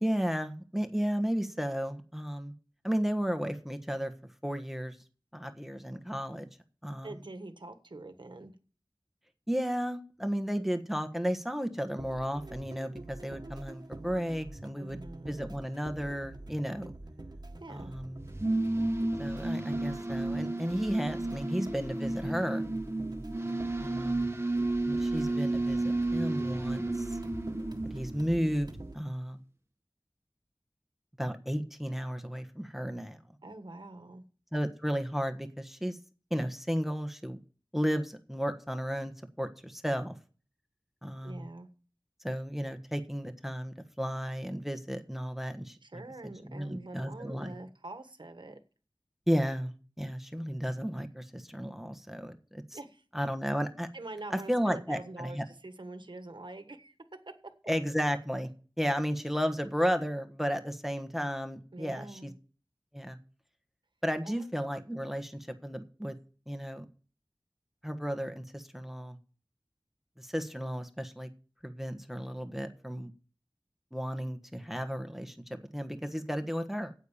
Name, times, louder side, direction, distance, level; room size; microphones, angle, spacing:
voice 1, 0.0-2.5 2.8-4.1 4.4-5.0 5.3-6.5 6.8-7.1 9.5-15.0 15.3-17.0 17.7-18.2 19.2-22.6 23.8-24.3 24.9-27.2 27.8-29.4 31.2-33.2 34.5-36.0 36.3-37.4 37.7-39.1 39.4-40.2 41.0-41.5 42.2-47.6 49.3-52.6 53.1-53.9 54.3-55.4 57.7-58.5 58.8-62.3 62.9-63.2 64.0-66.1 66.5-66.8 67.8-69.2 70.2-71.3 71.6-73.1 73.9-76.9, equal, 5° right, 1.3 m, -33 dB
voice 2, 7.0-8.5 14.8-15.4 17.6-17.9 33.4-34.2 41.2-41.7 45.8-48.6 52.7-53.0 53.9-56.9 61.7-62.3 64.2-64.5, right 2 dB, 70° right, 1.5 m, -45 dB
sound 1, 11.7-29.0, right 2 dB, 55° right, 1.3 m, -46 dB
sound 2, 18.2-28.6, right 2 dB, 30° right, 1.2 m, -32 dB
9.2 x 8.5 x 7.3 m
wide cardioid pair, 40°, 8 cm